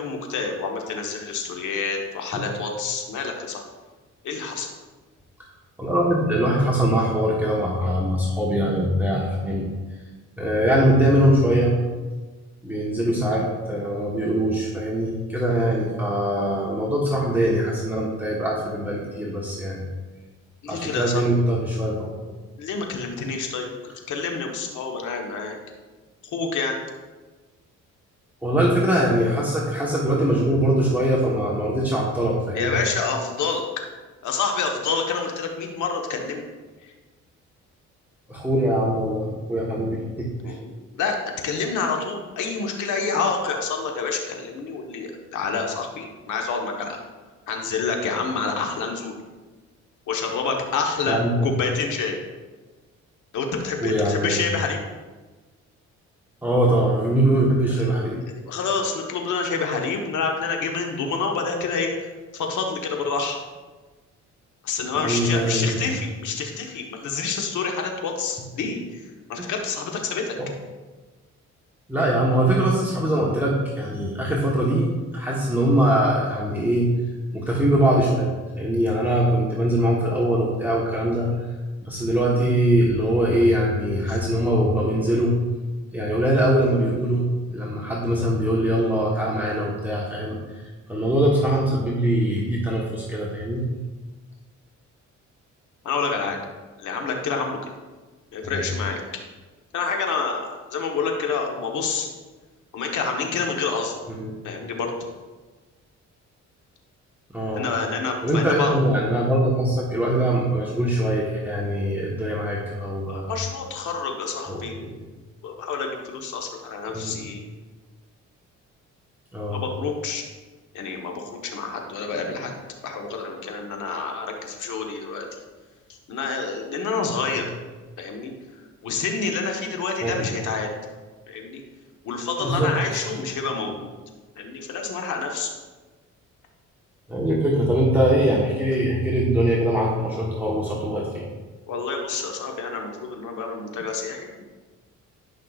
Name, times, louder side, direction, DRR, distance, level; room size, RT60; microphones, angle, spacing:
voice 1, 0.0-3.6 4.2-4.7 20.6-21.2 22.6-23.7 24.1-25.6 26.3-26.8 32.5-33.6 34.2-36.4 36.8-36.9 40.4-41.2 41.4-47.0 47.5-49.1 50.1-52.2 53.3-54.8 57.7-57.9 58.3-61.9 62.3-63.4 64.6-69.0 69.3-70.3 84.1-84.2 95.8-96.4 96.8-97.7 98.3-99.0 99.7-102.1 102.7-103.9 104.4-104.9 107.5-108.7 113.1-115.0 115.4-117.4 119.5-120.2 120.7-122.5 122.8-125.2 126.1-127.5 128.0-128.3 128.8-130.7 131.3-131.6 132.0-133.9 134.4-135.5 141.7-144.4, left 5 dB, 75° left, 2 dB, 1.3 m, -28 dB
voice 2, 5.8-9.7 10.4-11.7 12.6-19.8 20.7-22.1 28.4-32.7 38.3-40.3 51.1-51.5 53.8-54.4 56.4-58.2 64.9-66.0 69.4-69.5 70.4-70.5 71.9-76.9 77.3-78.3 78.6-81.5 81.8-85.4 85.9-87.2 87.5-93.7 98.4-98.6 104.1-104.4 107.3-107.7 108.2-113.3 114.5-114.9 116.9-117.2 119.3-119.6 130.0-130.3 132.4-133.1 137.1-141.3, right 1 dB, 5° right, -5 dB, 1.2 m, -22 dB
11.5 x 5.7 x 2.4 m, 1.3 s
cardioid pair, 90°, 30 cm